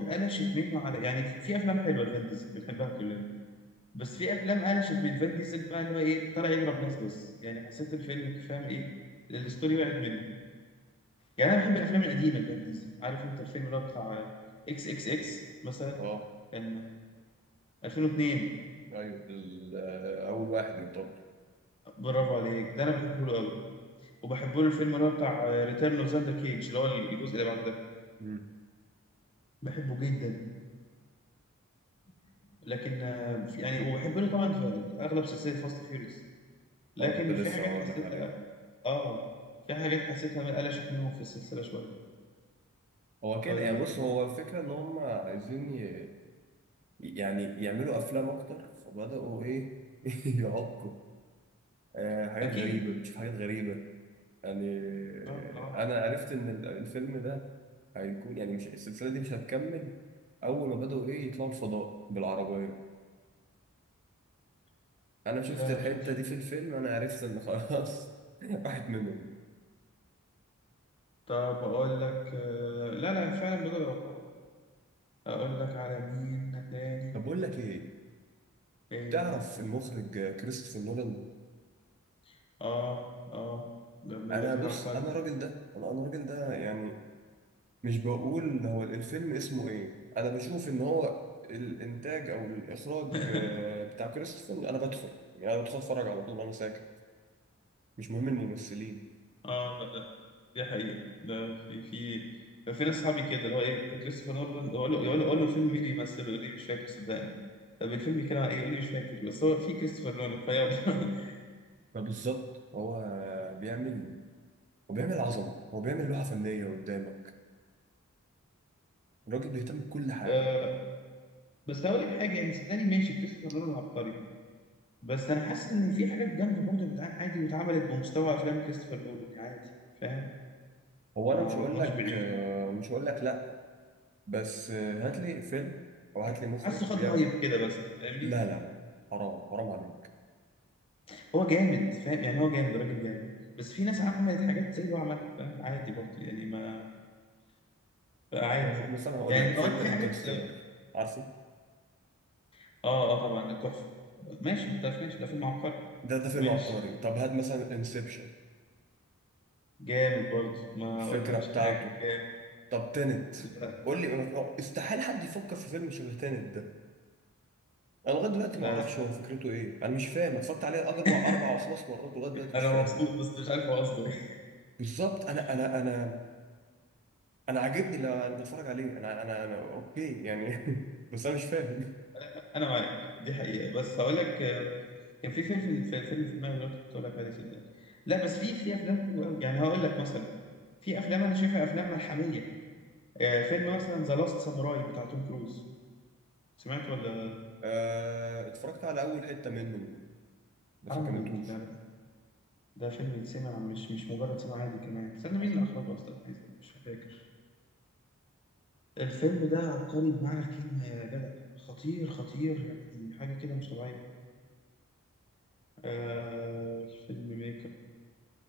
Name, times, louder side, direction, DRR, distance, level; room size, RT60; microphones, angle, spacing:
voice 1, 0.0-3.2 3.9-8.9 9.3-10.3 11.4-14.3 14.7-16.1 16.5-16.9 17.8-18.5 21.9-23.5 24.2-27.8 29.6-30.4 32.6-36.2 37.0-38.3 38.8-39.2 39.7-41.9 43.5-43.9 52.4-52.7 55.3-55.9 65.5-65.9 71.3-74.2 75.3-77.1 78.9-79.2 82.6-83.0 83.3-83.6 84.0-85.0 93.1-93.4 99.4-100.0 100.5-102.2 102.7-107.3 107.8-111.3 120.2-120.7 121.7-124.1 125.0-129.6 130.0-130.3 131.3-132.2 136.2-136.3 136.6-138.3 141.1-143.2 143.6-146.8 148.3-148.7 149.3-150.4 152.6-153.8 154.2-155.8 156.3-156.6 159.8-161.7 162.0-162.2 163.6-163.7 168.6-168.8 171.0-171.4 172.5-174.4 182.1-182.3 182.5-182.9 183.2-184.7 185.2-187.6 188.1-190.3 190.8-192.4 193.1-195.6 196.6-197.4 200.9-201.7 202.8-207.0 209.0-211.3 211.7-214.0 215.8-217.7, left 1 dB, 25° left, 3 dB, 0.8 m, -32 dB
voice 2, 18.9-21.2 28.2-28.5 37.0-38.3 43.2-46.1 47.0-49.7 50.0-51.0 51.9-53.8 54.4-57.5 57.9-60.0 60.4-62.8 65.3-68.1 68.4-69.3 77.1-77.9 79.1-81.2 84.3-87.0 87.8-96.8 98.0-99.0 111.9-112.4 112.7-114.2 114.9-117.2 119.3-120.4 131.2-133.6 134.3-135.8 136.1-137.2 138.2-138.7 139.1-140.0 148.6-150.5 150.9-151.3 156.0-158.3 160.9-161.9 162.7-163.5 163.8-166.7 168.0-173.0 174.8-176.2 177.5-180.8 181.1-181.9 197.6-200.0 200.8-201.5, right 3 dB, 35° right, 8 dB, 0.4 m, -34 dB
11.0 x 7.9 x 3.5 m, 1.5 s
head